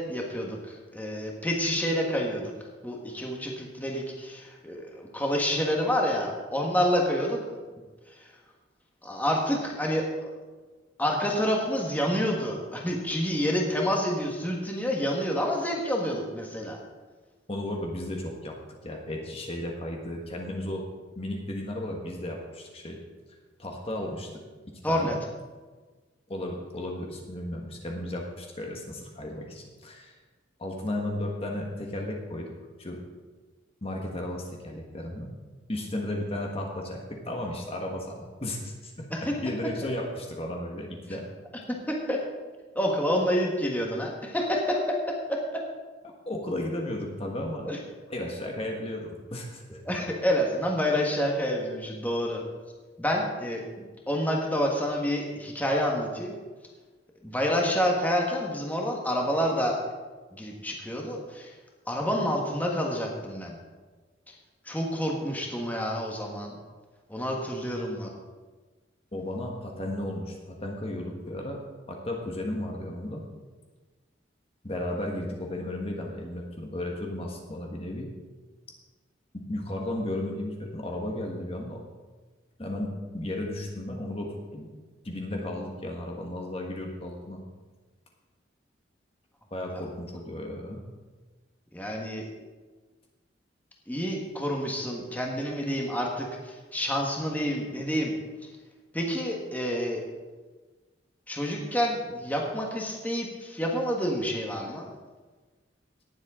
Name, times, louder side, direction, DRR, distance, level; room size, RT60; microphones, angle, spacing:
voice 1, 0.0-2.5 2.8-7.4 8.1-8.2 9.0-10.3 11.0-16.8 24.8-25.1 39.1-39.3 41.7-42.2 42.7-45.0 45.3-45.6 47.6-47.8 49.8-52.4 53.0-56.3 57.2-59.8 60.3-61.5 61.9-63.6 64.6-66.5 67.1-68.1 89.7-89.8 91.7-92.2 93.9-98.1 98.9-100.0 101.3-104.9, equal, 10° left, -1 dB, 1.5 m, -28 dB
voice 2, 17.5-18.6 18.8-20.8 21.1-23.0 23.3-24.3 24.9-25.2 26.3-30.1 30.6-32.5 32.8-33.0 33.8-35.3 35.7-37.0 37.2-39.1 39.4-41.3 46.3-47.7 48.1-49.8 69.1-71.6 71.9-73.2 74.6-78.1 79.3-81.8 82.6-84.7 85.0-87.4 89.5-90.8, left 1 dB, 30° left, 1 dB, 1.4 m, -34 dB
18.5 x 7.5 x 3.7 m, 1.3 s
head